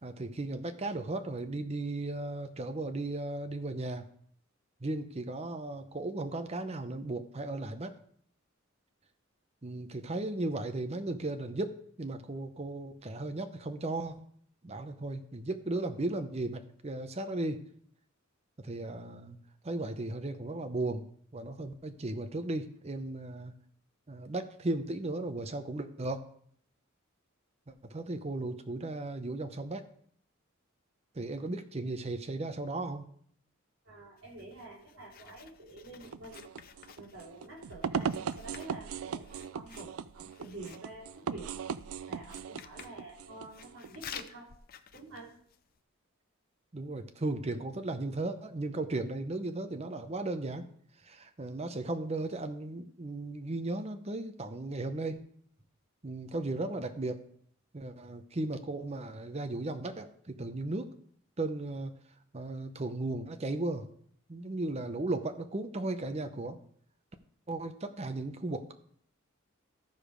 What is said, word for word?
À, thì khi mà bắt cá được hết rồi đi đi ờ, trở về đi ờ, đi về nhà. Riêng chỉ có cô Út không có cá nào nên buộc phải ở lại bắt. Ừ, thì thấy như vậy thì mấy người kia định giúp, nhưng mà cô cô cả hơi nhóc thì không cho, bảo là thôi mình giúp cái đứa làm biếng làm gì, mặc uh, xác nó đi. Thì ờ, thấy vậy thì hơi riêng cũng rất là buồn và nói thôi mấy chị vào trước đi, em ờ, ờ, đắc thêm tí nữa rồi vừa sau cũng được được. Thế thì cô lủi thủi ra giữa dòng sông Bắc. Thì em có biết chuyện gì xảy, xảy ra sau đó không? À, em nghĩ là chắc là cô ấy chỉ đi một mình rồi, rồi tự áp tự là cô ấy là ông một ông hiền ra chuyện và ông ấy hỏi là con có con biết gì không, đúng không anh? Đúng rồi, thường chuyện cũng rất là như thế, nhưng câu chuyện này nếu như thế thì nó là quá đơn giản. Ờ, nó sẽ không đưa cho anh ừ, ghi nhớ nó tới tận ngày hôm nay. Ừ, câu chuyện rất là đặc biệt. Ờ, khi mà cô mà ra giữa dòng Bắc á, thì tự nhiên nước trên ờ, ờ, thượng nguồn nó chảy qua, giống như là lũ lụt á, nó cuốn trôi cả nhà cửa, trôi tất cả những khu vực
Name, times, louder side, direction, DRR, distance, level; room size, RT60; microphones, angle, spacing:
voice 1, 0.0-4.0 4.8-7.9 9.6-14.2 14.6-17.6 18.6-19.4 19.6-21.1 21.3-23.5 24.1-26.3 27.7-29.9 31.1-33.1 46.7-50.7 51.0-55.2 56.0-57.2 57.7-60.9 61.4-61.9 62.3-63.9 64.3-66.6 67.5-68.7, right 2 dB, 30° right, 7 dB, 0.7 m, -36 dB
voice 2, 33.8-36.5 37.0-41.6 42.1-44.5 44.9-45.3, right 2 dB, 60° right, -6 dB, 4.4 m, -48 dB
Writing, 34.2-45.8, left 8 dB, 45° left, 0.5 m, -52 dB
sound 1, 36.0-44.2, right 7 dB, 90° right, 0.4 m, -38 dB
13.5 x 5.0 x 5.1 m, 0.62 s
head